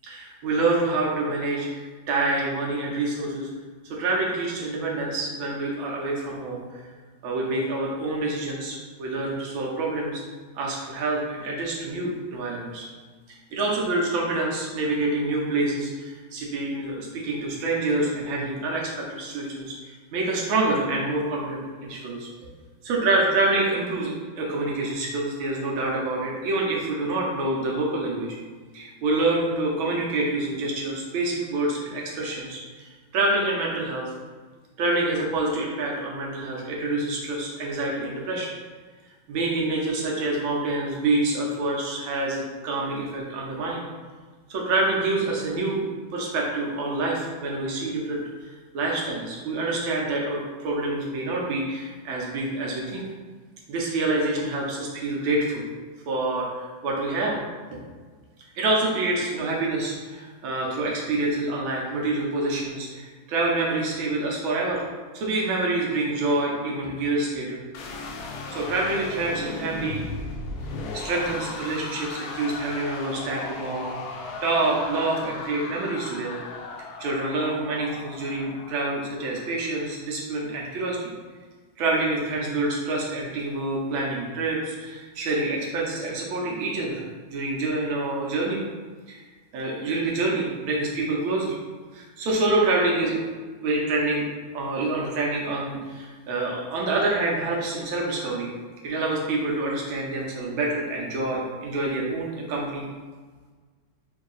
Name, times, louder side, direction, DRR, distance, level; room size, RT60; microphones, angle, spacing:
voice 1, 0.0-3.5 3.9-6.9 7.2-10.2 10.5-12.8 13.5-22.3 22.8-28.3 28.7-34.1 34.8-38.5 39.3-43.8 44.5-45.8 46.1-53.0 53.7-55.6 56.1-57.4 57.7-57.8 58.6-64.8 65.1-67.6 68.5-70.0 70.9-76.4 77.0-81.1 81.8-88.6 89.1-89.2 89.5-91.6 91.9-93.2 93.6-94.3 94.5-98.5 98.8-102.8, right 2 dB, 85° right, -3 dB, 1.5 m, -27 dB
sound 1, 67.7-79.8, left 3 dB, 85° left, 0.8 m, -37 dB
3.9 x 2.7 x 3.8 m, 1.5 s
omnidirectional pair, 2.1 m